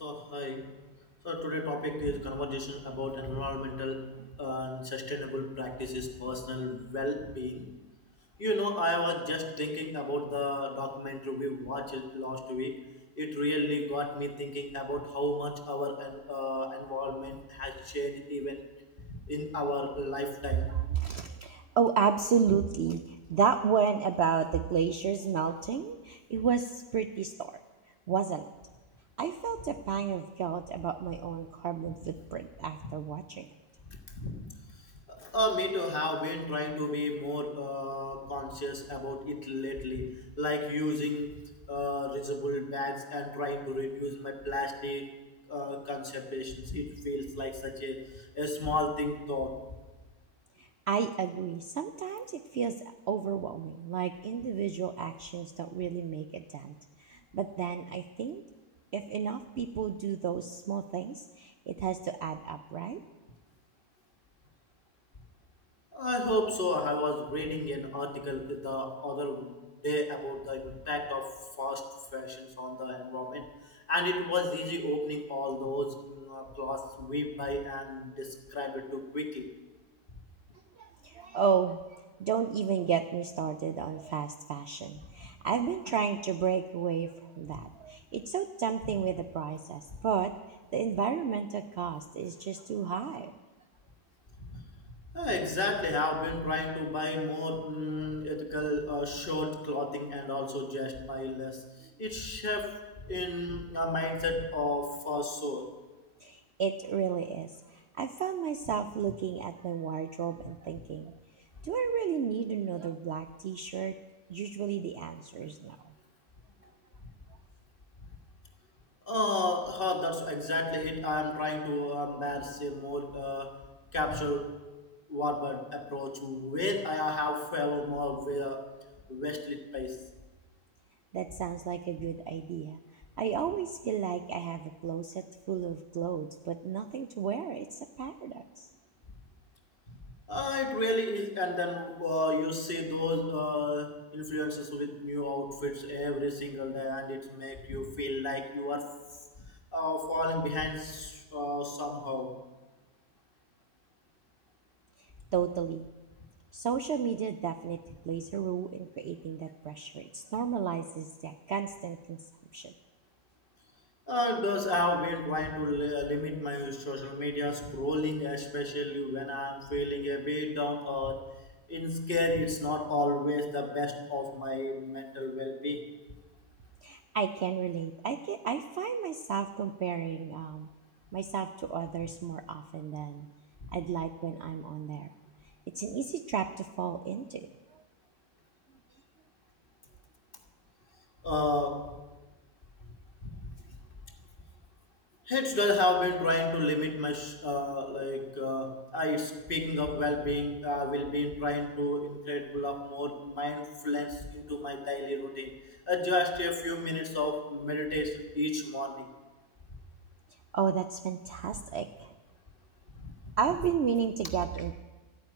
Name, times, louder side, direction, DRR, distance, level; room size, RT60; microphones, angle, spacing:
voice 1, 0.0-0.7 1.2-7.7 8.4-12.7 13.2-18.6 19.1-20.7 34.1-34.4 35.1-45.1 45.5-49.6 65.9-69.5 69.8-73.4 73.7-79.5 94.4-94.6 95.1-101.6 102.0-105.7 119.1-123.6 123.9-124.6 125.1-128.7 129.1-130.0 140.3-148.9 149.7-152.4 164.1-171.2 171.7-175.8 183.6-183.7 191.2-192.0 193.2-193.5 195.3-205.5 205.9-209.1, left 1 dB, 35° left, 3 dB, 1.6 m, -32 dB
voice 2, 20.7-27.5 28.1-28.5 29.2-33.5 50.6-52.7 53.1-58.4 58.9-63.0 80.8-90.3 90.7-93.3 106.2-111.1 111.6-114.0 114.3-115.8 131.1-132.8 133.2-138.7 155.3-155.9 156.5-157.8 158.0-162.2 162.5-162.7 176.8-180.7 181.1-183.3 183.7-185.1 185.7-187.5 210.5-212.1 213.4-214.7, right 7 dB, 60° right, 9 dB, 0.7 m, -32 dB
13.5 x 8.9 x 9.3 m, 1.2 s
omnidirectional pair, 1.6 m